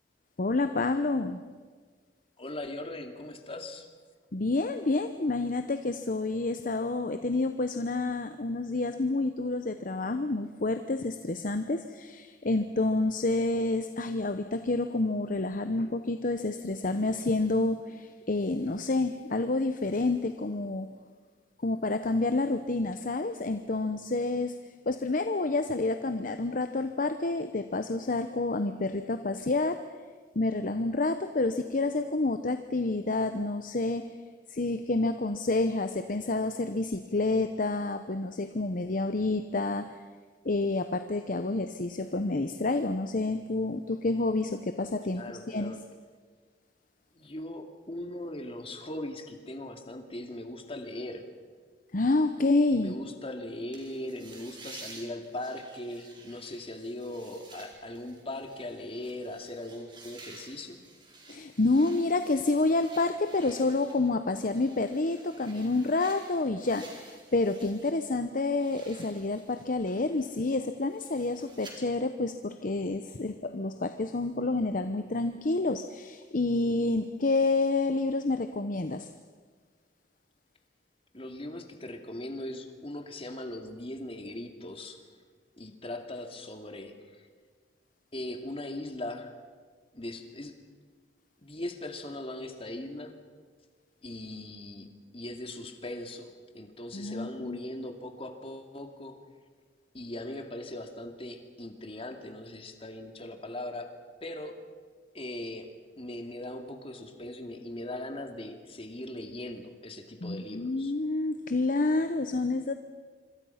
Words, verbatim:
Hola Pablo, Hola Jordan, ¿cómo estás? bien, bien. Imagínate que soy, he estado, he tenido pues una, unos días muy duros de trabajo, muy fuertes, estresantes. Entonces, ay, ahorita quiero como relajarme un poquito, desestresarme haciendo, eh, no sé, algo diferente, como, como para cambiar la rutina, ¿sabes? Entonces, pues primero voy a salir a caminar un rato al parque, de paso saco a mi perrito a pasear, me relajo un rato, pero sí quiero hacer como otra actividad, no sé si qué me aconsejas, he pensado hacer bicicleta, pues no sé, como media horita, eh, aparte de que hago ejercicio, pues me distraigo, no sé, tú, tú qué hobbies o qué pasatiempos Claro, tienes. claro. Yo uno de los hobbies que tengo bastante es me gusta leer. Ah, ok. Me gusta leer, me gusta salir al parque. No sé si has ido a algún parque a leer, a hacer algún, algún ejercicio. No, mira que sí voy al parque, pero solo como a pasear mi perrito, camino un rato y ya. Pero qué interesante es salir al parque a leer y sí, ese plan estaría súper chévere, pues porque es el los parques son por lo general muy tranquilos. ¿Y qué libros me recomiendas? Los libros que te recomiendo es uno que se llama Los Diez Negritos y trata sobre eh, una isla de es- diez personas van a esta isla y, y es de suspenso. Entonces se van muriendo poco a poco y a mí me parece bastante intrigante, no sé si está bien dicho la palabra, pero eh, me, me da un poco de suspenso y me, y me da ganas de seguir leyendo ese tipo de libros. Mm, claro, son esas.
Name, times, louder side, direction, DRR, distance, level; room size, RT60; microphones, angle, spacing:
voice 1, 0.4-1.4 4.3-20.9 21.6-24.6 24.9-29.9 30.3-34.1 34.5-40.0 40.4-45.8 51.9-52.9 61.3-79.1 96.9-97.6 110.2-112.7, left 2 dB, 50° left, 9 dB, 0.8 m, -29 dB
voice 2, 2.4-3.9 45.1-45.8 47.1-51.3 52.8-60.8 81.1-85.0 85.6-87.2 88.1-89.3 89.9-90.6 91.4-93.2 94.0-94.9 95.1-99.2 99.9-103.9 104.2-104.6 105.1-105.7 106.0-110.9, left 1 dB, 35° left, 5 dB, 2.4 m, -39 dB
sound 1, 53.7-68.0 68.3-71.7, right 3 dB, 25° right, 4.6 m, -52 dB
26.5 x 25.5 x 5.8 m, 1.5 s
head